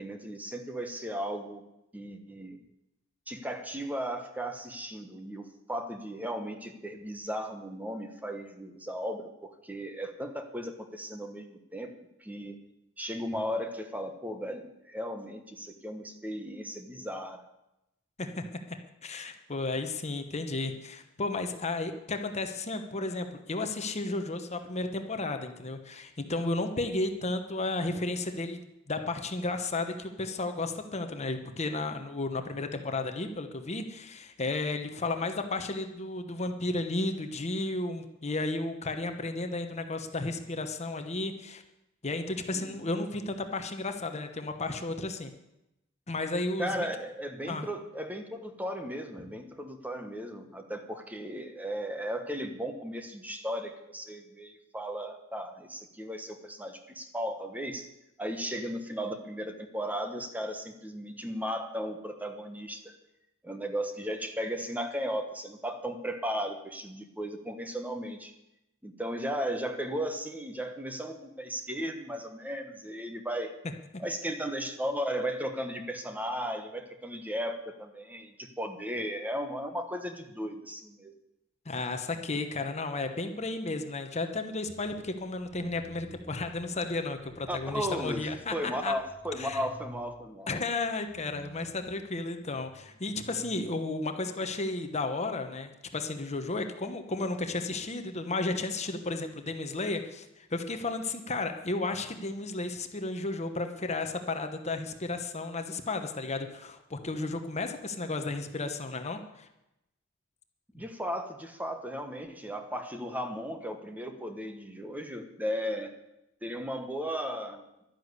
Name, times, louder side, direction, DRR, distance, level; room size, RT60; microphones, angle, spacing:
voice 1, 0.0-1.6 1.9-2.6 3.3-11.9 12.2-12.6 13.0-17.4 42.5-42.8 46.6-57.9 58.2-63.0 63.4-68.3 68.8-73.5 74.0-81.2 87.5-90.6 110.7-115.9 116.4-117.8, equal, 10° right, 6 dB, 1.1 m, -36 dB
voice 2, 19.0-41.6 42.0-45.3 46.1-46.7 47.5-47.7 81.6-88.5 88.8-88.9 89.4-89.6 90.5-109.5, left 2 dB, 35° left, 7 dB, 1.0 m, -33 dB
sound 1, 84.7-95.0, equal, 45° right, 6.2 m, -54 dB
12.0 x 10.5 x 8.1 m, 0.89 s
head